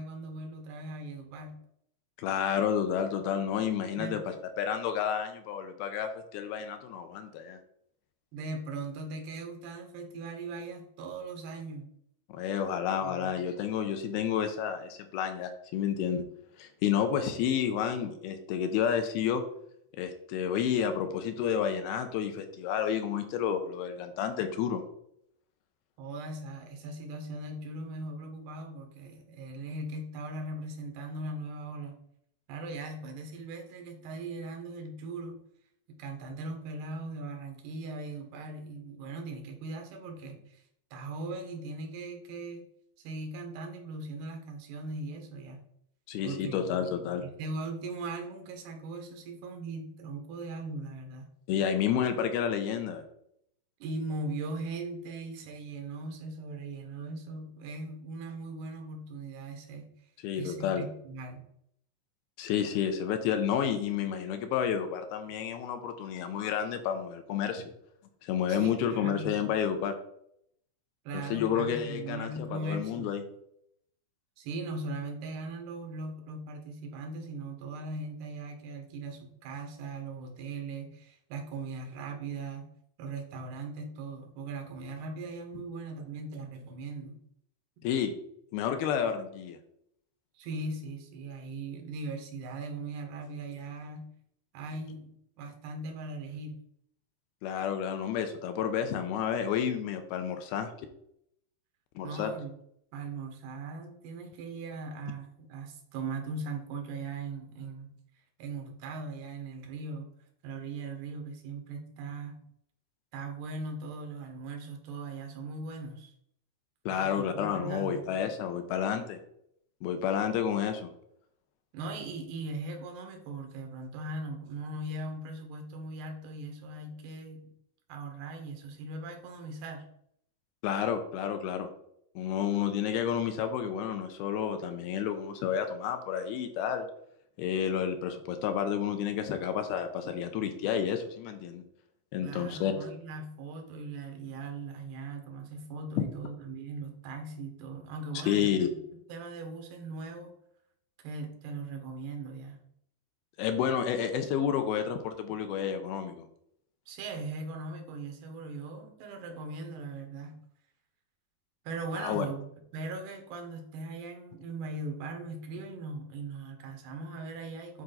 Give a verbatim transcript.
cuando vuelvo otra vez a Valledupar. Claro, total, total, no, imagínate, para estar esperando cada año para volver para acá a Festival Vallenato no aguanta ya. De pronto te quede gustando el festival y vayas todos los años. Oye, ojalá, ojalá, yo tengo, yo sí tengo esa, ese plan ya, ¿sí me entiendes? Y no, pues sí, Juan, este, ¿qué te iba a decir yo? Este, oye, a propósito de vallenato y festival, oye, ¿cómo viste lo, lo del cantante, el Churo? Toda esa, esa situación del Churo me dejó preocupado porque él es el que está ahora representando la nueva ola. Claro, ya después de Silvestre, el que está liderando es el Churo, el cantante de Los Pelados de Barranquilla, Valledupar. Y bueno, tiene que cuidarse porque está joven y tiene que, que seguir cantando y produciendo las canciones y eso ya. Sí, sí, Porque total, total. este último álbum que sacó, eso sí fue un hit, tronco de álbum, la verdad. Y ahí mismo en el Parque de la Leyenda. Y movió gente y se llenó, se sobrellenó. Eso es una muy buena oportunidad ese, Sí, ese total. festival. Sí, sí, ese festival. No, y, y me imagino que para Valledupar también es una oportunidad muy grande para mover el comercio. Se mueve Sí, mucho el comercio allá en claro, Valledupar. Entonces yo claro, creo que es mucho ganancia para todo el mundo comercio. ahí. Sí, no solamente ganan los, los, los participantes, sino toda la gente allá que alquila sus casas, los hoteles, las comidas rápidas, los restaurantes, todo. Porque la comida rápida allá es muy buena también, te la recomiendo. Sí, mejor que la de Barranquilla. Sí, sí, sí, hay diversidad de comida rápida, ya hay bastante para elegir. Claro, claro, no, hombre, eso está por ver. Vamos a ver. Oye, me- para almorzar, ¿qué? No, Almorzar. para almorzar tienes que ir a, a- a tomarte un sancocho allá en, en, en Hurtado, allá en el río, a la orilla del río, que siempre está, está bueno, todos los almuerzos, todos allá son muy buenos. Claro, Todos, claro, no, voy ¿verdad? para esa, voy para adelante. Voy para adelante con eso. No, y, y es económico porque de pronto ah, no, uno no lleva un presupuesto muy alto y eso hay que ahorrar y eso sirve para economizar. Claro, claro, claro. Uno, uno tiene que economizar porque, bueno, no es solo también es lo que uno se vaya a tomar por ahí y tal. Eh, lo del presupuesto aparte que uno tiene que sacar para, sa- para salir a turistear y eso, ¿sí me entiendes? Claro, ¿no? Entonces, Y las fotos y, la- y al- allá tomarse fotos y todo también, los taxis y todo. Aunque bueno, ya hay un sí, sistema de buses nuevo que te lo recomiendo ya. es bueno, es, es- es seguro coger transporte público y económico. Sí, es económico y es seguro. Yo te lo recomiendo, la verdad. Pero Ah, bueno, yo bueno. espero que cuando estés allá en, en Valledupar me escribas y nos, y nos alcanzamos a ver allá y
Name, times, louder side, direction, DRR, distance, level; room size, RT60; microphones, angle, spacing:
voice 1, 0.0-1.6 4.0-4.3 8.3-11.9 13.0-13.4 26.0-32.0 32.5-35.4 35.9-40.6 40.9-42.7 43.0-45.6 46.2-46.8 47.2-51.3 53.8-59.9 60.4-61.4 67.6-67.7 68.5-69.4 71.0-73.1 74.4-82.7 83.0-87.2 90.3-94.1 94.5-96.6 102.0-102.5 102.9-107.9 108.4-110.1 110.4-112.4 113.1-116.1 116.9-118.0 121.7-127.5 127.9-129.9 142.2-148.6 149.1-150.3 151.0-152.6 156.9-160.4 161.6-162.5 162.7-167.8, right 3 dB, 85° right, 3 dB, 3.3 m, -39 dB
voice 2, 2.2-4.2 4.6-7.6 12.3-16.2 16.6-19.4 19.9-24.8 46.1-47.2 51.5-53.0 60.2-60.9 62.4-67.6 68.2-69.9 71.1-73.2 87.8-88.1 88.5-89.6 97.4-100.7 102.0-102.3 116.9-119.2 119.8-120.9 130.6-131.7 132.2-136.9 137.4-141.6 142.1-142.7 146.0-146.1 148.3-148.7 153.4-156.3 161.9-162.3, left 8 dB, 80° left, 7 dB, 2.5 m, -30 dB
9.6 x 4.4 x 3.9 m, 0.73 s
omnidirectional pair, 4.6 m